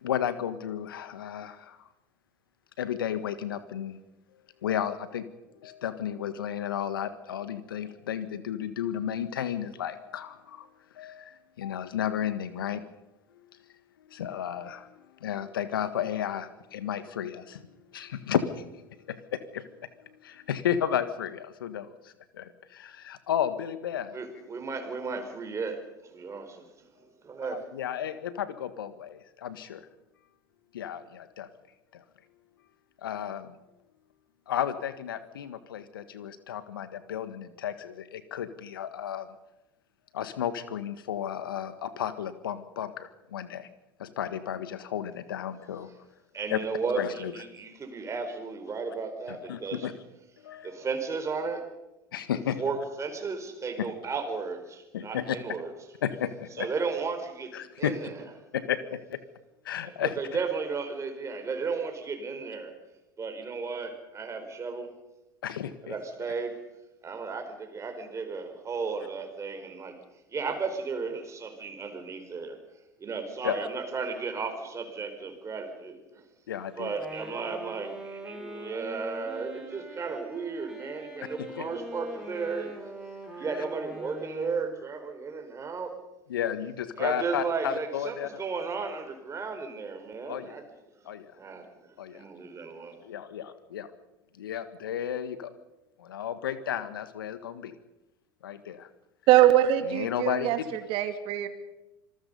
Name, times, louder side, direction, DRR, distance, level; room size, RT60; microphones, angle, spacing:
voice 1, 0.0-1.8 2.8-4.0 4.6-5.2 5.6-10.7 10.9-12.8 14.1-17.6 17.9-18.8 19.1-19.6 20.0-24.2 27.5-29.9 30.7-31.5 31.9-32.0 33.0-33.5 34.5-39.3 40.1-43.7 44.0-45.9 46.5-46.6 47.0-47.3 49.3-49.9 50.4-50.8 52.1-52.6 54.9-55.3 56.0-56.7 57.5-57.9 58.5-59.2 59.6-60.1 65.4-65.9 73.4-73.6 76.5-77.0 81.4-81.6 86.3-88.4 90.3-90.5 91.0-91.3 92.0-92.2 93.0-93.9 94.4-95.5 96.0-97.7 98.4-98.9 99.8-100.8, left 9 dB, 75° left, 12 dB, 1.6 m, -33 dB
voice 2, 24.1-25.8 26.1-26.7 27.2-27.6 46.3-49.9 50.6-51.7 52.6-55.7 56.6-58.2 59.8-62.7 63.2-64.9 65.8-66.6 67.0-70.0 70.3-72.6 73.0-76.2 76.8-82.7 83.3-86.0 87.0-90.6 91.4-91.6 92.1-93.0, right 4 dB, 25° right, 5 dB, 4.9 m, -34 dB
Wind instrument woodwind instrument, 76.8-84.8, equal, 5° right, 7.7 m, -43 dB
voice 3, 99.3-101.5, right 13 dB, 50° right, 8 dB, 2.4 m, -22 dB
26.5 x 20.5 x 5.5 m, 0.98 s
hypercardioid pair, 80°, 12 cm